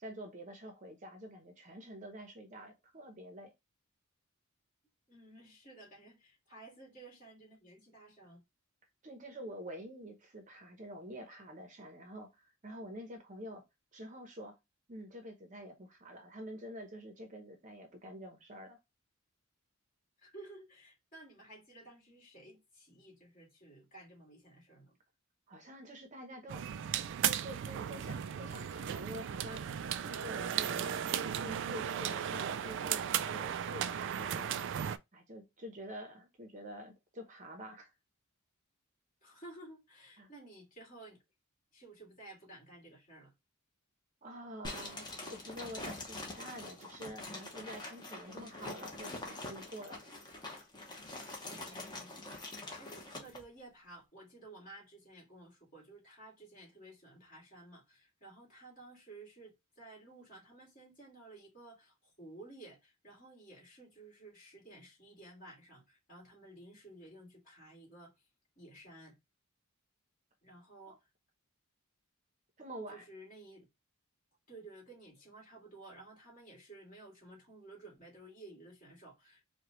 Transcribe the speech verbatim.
再坐别的车回家，就感觉全程都在睡觉，特别累。嗯，是的，感觉爬一次这个山真的元气大伤。这这是我唯一一次爬这种夜爬的山，然后然后我那些朋友之后说，嗯，这辈子再也不爬了，他们真的就是这辈子再也不干这种事儿了。那你们还记得当时是谁起义，就是去干这么危险的事儿吗？好像就是大家都就就就就想就想，因为好像哎，就就觉得就觉得就爬吧。那你之后是不是不再也不敢干这个事儿了？哦，其实呢，我胆子挺大的，只是现在身体没这么好，就不做了。说到这个夜爬，我记得我妈之前也跟我说过，就是她之前也特别喜欢爬山嘛，然后她当时是在路上，他们先见到了一个狐狸，然后也是就是十点十一点晚上，然后他们临时决定去爬一个野山，然后这么晚就是那一对对，跟你情况差不多，然后他们也是没有什么充足的准备，都是业余的选手，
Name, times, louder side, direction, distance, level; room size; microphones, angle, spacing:
voice 1, 0.0-3.5 9.0-13.6 13.9-14.5 14.9-18.8 25.5-26.6 27.2-29.6 30.0-34.5 35.1-37.9 40.2-40.3 44.2-50.0 70.9-71.0 72.6-73.0, equal, 35° right, 0.8 m, -47 dB
voice 2, 5.1-8.4 20.2-25.0 39.2-41.2 41.7-43.3 51.4-52.1 52.6-68.1 68.6-69.2 70.4-71.0 72.9-73.7 74.5-79.4, right 2 dB, 40° left, 2.3 m, -54 dB
sound 1, 26.5-35.0, right 9 dB, 55° right, 0.3 m, -36 dB
sound 2, 44.6-53.4, left 2 dB, 20° left, 0.9 m, -45 dB
4.8 x 2.3 x 2.9 m
head